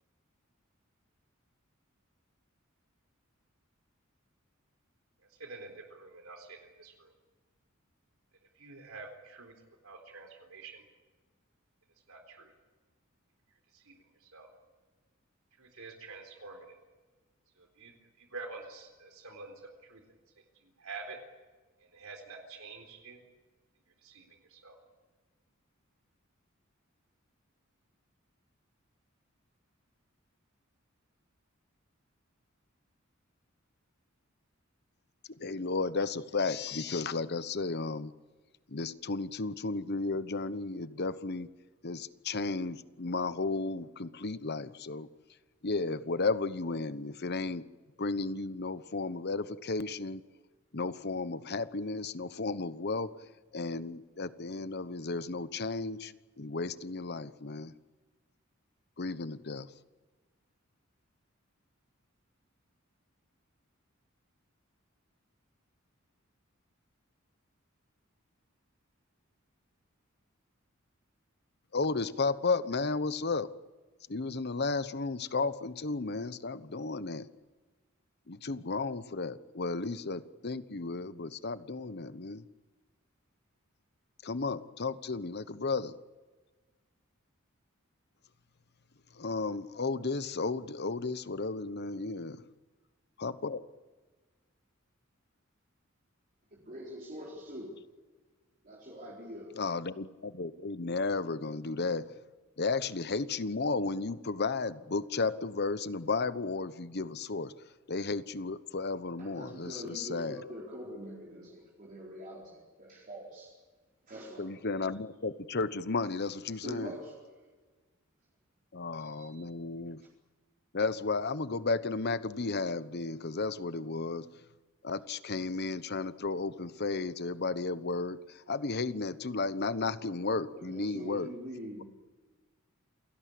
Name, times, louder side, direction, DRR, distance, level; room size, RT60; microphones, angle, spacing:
voice 1, 5.3-7.1 8.5-9.5 9.8-10.8 12.1-12.5 13.5-14.5 15.6-16.8 17.6-20.0 20.4-21.2 21.8-23.2 24.0-24.8, right 3 dB, 85° right, 5 dB, 3.9 m, -48 dB
voice 2, 35.4-38.1 38.7-41.5 41.8-45.1 45.6-47.6 48.0-50.2 50.7-53.1 53.5-57.7 59.0-59.7 71.7-73.5 74.1-77.3 78.3-82.4 84.2-85.9 89.2-92.4 93.2-93.6 99.6-102.1 102.6-107.5 107.9-110.4 114.4-116.9 118.7-120.0 120.7-124.3 124.8-128.2 128.5-131.3, left 3 dB, 55° left, 14 dB, 1.0 m, -33 dB
voice 3, 96.5-97.8 98.6-99.6 109.2-113.6 114.1-114.6 116.6-117.4 119.0-119.5 130.5-131.8, equal, 45° right, -4 dB, 4.4 m, -44 dB
28.0 x 17.0 x 8.6 m, 1.3 s
head